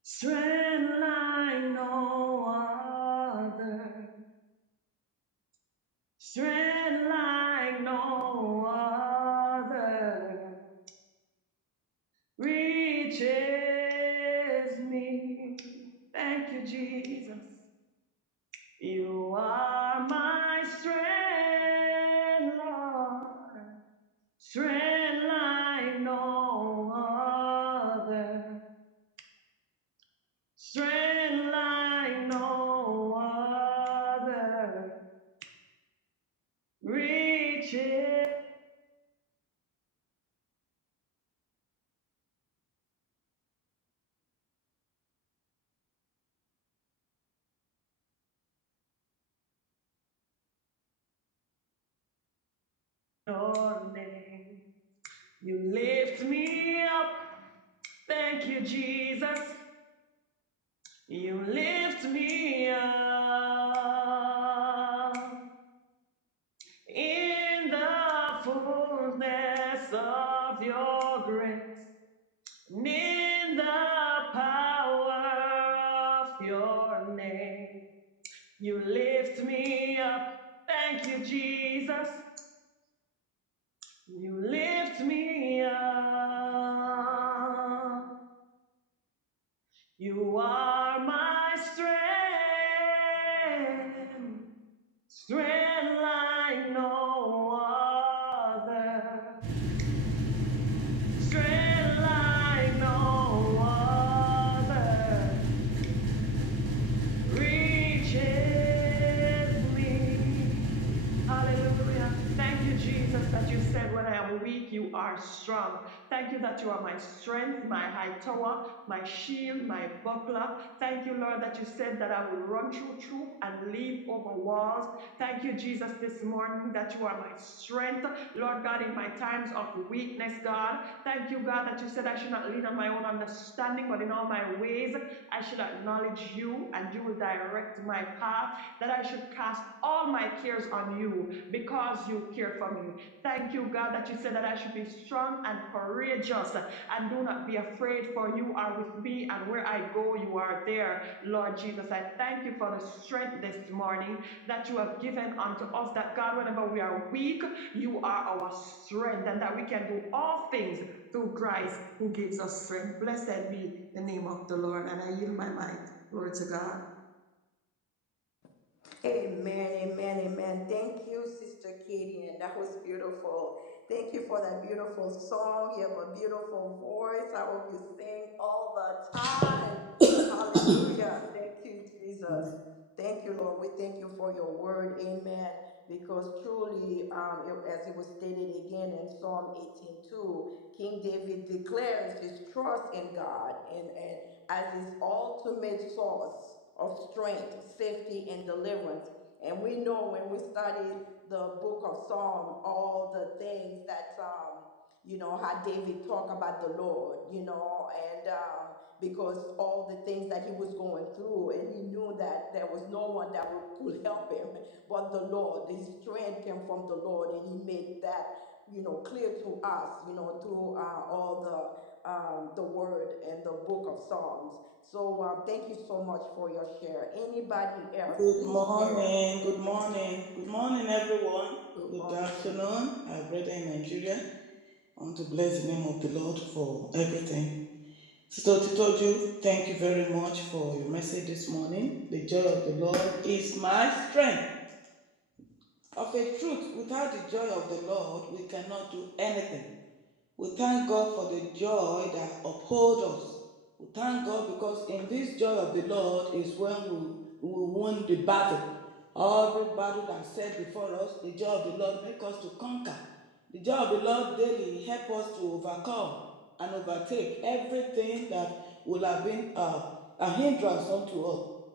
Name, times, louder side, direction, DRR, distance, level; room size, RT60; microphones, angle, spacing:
voice 1, 0.0-4.1 6.2-10.7 12.4-17.4 18.8-23.8 24.4-28.6 30.6-35.1 36.8-38.3 53.3-54.6 55.1-57.4 58.1-59.6 61.1-65.5 66.7-71.7 72.5-77.8 78.3-80.3 80.7-82.2 84.1-88.1 90.0-94.4 95.1-99.6 101.2-105.4 107.2-110.9 111.3-112.1 112.4-160.8 161.1-161.7 162.0-165.8 166.1-166.8, right 5 dB, 55° right, 5 dB, 0.8 m, -31 dB
sound 1, 99.4-113.7, equal, 85° right, 1.3 m, -29 dB
voice 2, 168.8-173.5 173.9-179.8 180.3-182.5 183.0-185.6 185.9-190.4 190.8-194.2 194.5-196.3 196.8-199.0 199.4-201.0 201.3-204.6 205.0-208.7 209.0-214.5 214.9-218.3 218.7-221.7 222.0-224.5 224.9-229.8 231.7-232.6, left 4 dB, 45° left, 5 dB, 0.8 m, -35 dB
voice 3, 179.1-179.5 180.0-180.8 182.3-182.5 228.2-231.5 231.9-234.2 235.0-237.5 237.9-244.4 245.9-249.6 250.4-253.4 253.9-257.1 257.4-258.6 259.2-263.0 263.5-266.2 266.6-269.8 270.2-271.4, right 3 dB, 15° right, -1 dB, 0.5 m, -30 dB
8.1 x 4.4 x 3.7 m, 1.2 s
cardioid pair, 150°, 36 cm